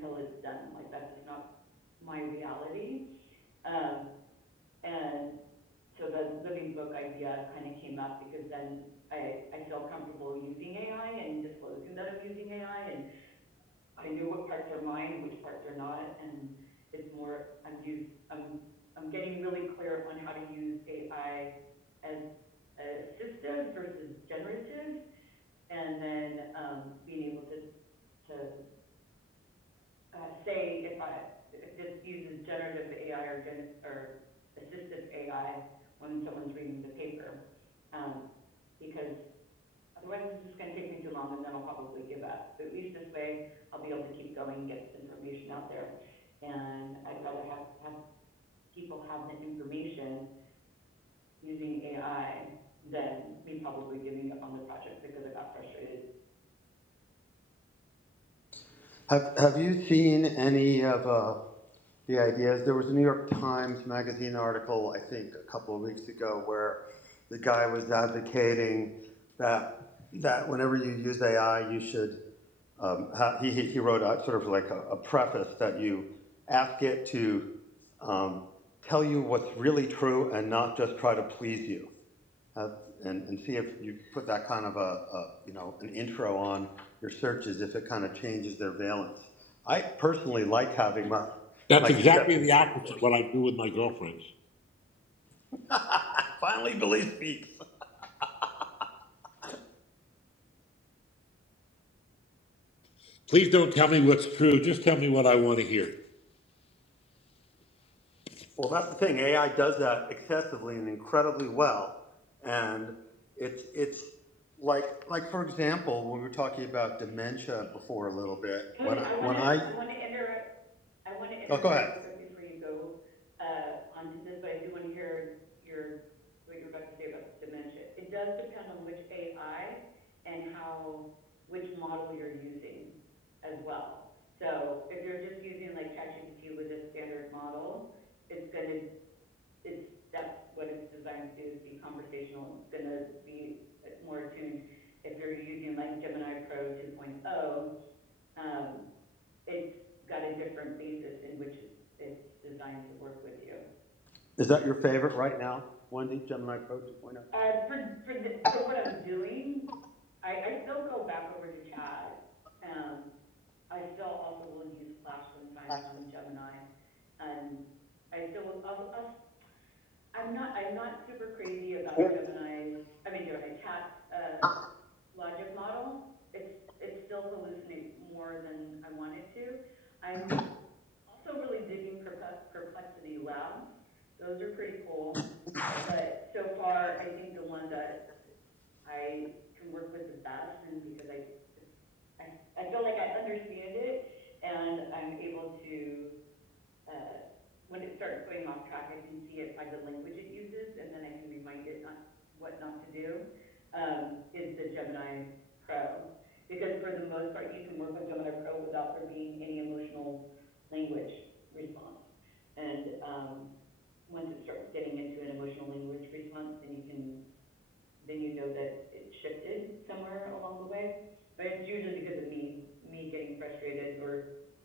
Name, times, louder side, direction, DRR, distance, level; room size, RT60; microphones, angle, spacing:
voice 1, 0.0-1.4 2.0-3.0 3.6-4.1 4.8-5.3 5.9-8.8 9.1-13.3 14.0-16.5 16.9-17.4 17.6-18.0 18.3-18.6 19.0-21.5 22.0-22.2 22.8-25.2 25.7-27.6 28.2-28.7 30.1-31.2 31.5-34.1 34.7-35.6 36.0-37.4 37.9-38.2 38.8-39.1 39.9-47.9 48.8-50.2 51.4-52.5 52.8-56.0 118.7-120.4 121.0-121.9 122.3-122.9 123.4-125.3 125.6-126.0 126.5-129.8 130.2-131.0 131.5-132.9 133.4-134.0 134.4-137.8 138.3-138.8 139.6-139.8 140.1-140.3 140.5-143.5 143.8-147.7 148.4-148.8 149.5-149.6 150.1-151.6 152.0-152.1 152.4-153.6 157.3-159.7 160.2-162.1 162.6-163.1 163.7-166.6 167.2-167.6 168.1-169.1 170.1-173.8 174.1-174.5 175.1-176.0 176.3-176.4 176.8-179.6 180.0-180.5 181.1-183.6 184.2-185.2 185.8-188.0 188.8-189.3 189.5-191.2 192.2-192.3 192.6-196.1 196.9-197.2 197.7-201.9 202.3-205.2 205.6-206.0 206.5-210.2 210.7-211.2 211.5-211.9 212.6-213.5 214.1-217.2 218.0-220.9 221.4-224.3, equal, 65° right, -1 dB, 5.5 m, -40 dB
voice 2, 58.5-61.4 62.1-68.9 69.4-69.7 70.1-72.2 72.8-76.0 76.5-77.4 78.0-78.4 78.8-81.9 82.6-91.3 91.8-92.9 95.7-97.5 98.0-98.9 99.4-99.6 108.6-111.9 112.4-112.9 113.4-114.1 114.6-119.6 121.5-121.9 154.4-155.6 155.9-157.2 158.4-158.5 165.7-165.8 172.0-172.1 174.4-174.6 180.1-180.4 185.1-185.2 185.5-185.9, left 1 dB, 10° left, 4 dB, 1.0 m, -30 dB
voice 3, 91.7-94.2 103.3-105.9, left 3 dB, 30° left, 11 dB, 0.7 m, -23 dB
12.5 x 6.7 x 7.9 m, 0.81 s
head